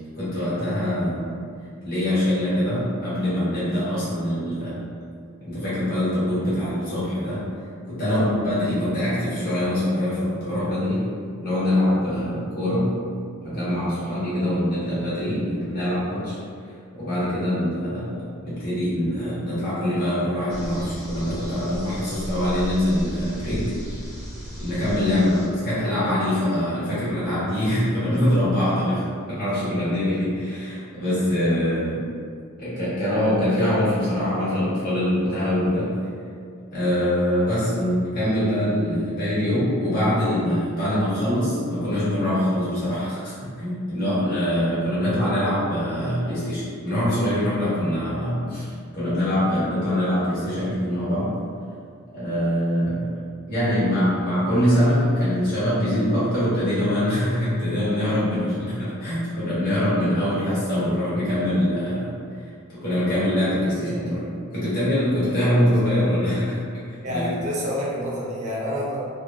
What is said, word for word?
كنت وقتها ليا شلة كده قبل ما بنبدأ أصلا ال... أنت فاكر بقى الطابور بتاع الصبح ده؟ كنت أنا بروح بدري، كنت أكتف شوية وأنا صغير، فكنت بروح بدري نقعد نلعب آه، كورة. أجمع صحابي كده ونبدأ بدري ن- نلعب ماتش. وبعد كده ن- آه، نبتدي ن- نطلع كل بقى كل واحد لماتش. كنا بناخد أربع حصص كده وبعدين ننزل آه، بريك نكمل لعب بقى. بس كانت ألعاب عنيفة بقى، أنا فاكر الألعاب دي كنا بنضرب بعض ما نعرفش كنا بنعمل إيه. بس آه، ك- كان اه كان فيها عنف بصراحة، عنف الأطفال المتهور. أه بس ونكمل بقى ال- باقي اليوم. وبعد ال... بعد ما نخلص ما كناش بنروح خالص بصراحة. لا أه كنا بنطلع نلعب آه، بلاي ستيشن من واحنا صغيرين. واحنا كنا كنا بنلعب بنطلع نلعب بلاي ستيشن كتير مع بعض. أه يعني مع مع كل سنة كان الشغف بيزيد أكتر، وابتدينا بقى ن- ابتدينا بنهرب من ال... كنا بنهرب من أول حصة ونروح نكمل آه، كنا بنكمل لعب بلاي ستيشن بره. كنت بتعمل كنت بتهرب وأنت صغير ولا؟ يعني كنت لسه اقول لك النقطه دي، يعني انا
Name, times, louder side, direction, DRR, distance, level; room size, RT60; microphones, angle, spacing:
voice 1, 0.2-1.4 1.8-4.9 5.4-7.4 7.9-11.0 11.4-13.0 13.4-16.4 16.9-23.7 24.6-32.1 32.6-35.9 36.7-51.3 52.1-53.1 53.5-62.2 62.7-64.3 64.5-66.6 66.9-67.3, left 1 dB, 45° left, -12 dB, 1.3 m, -23 dB
sound 1, 20.5-25.5, equal, 65° left, 1.2 m, -34 dB
voice 2, 67.0-69.0, equal, 35° right, -5 dB, 0.4 m, -28 dB
3.2 x 2.1 x 2.4 m, 2.2 s
head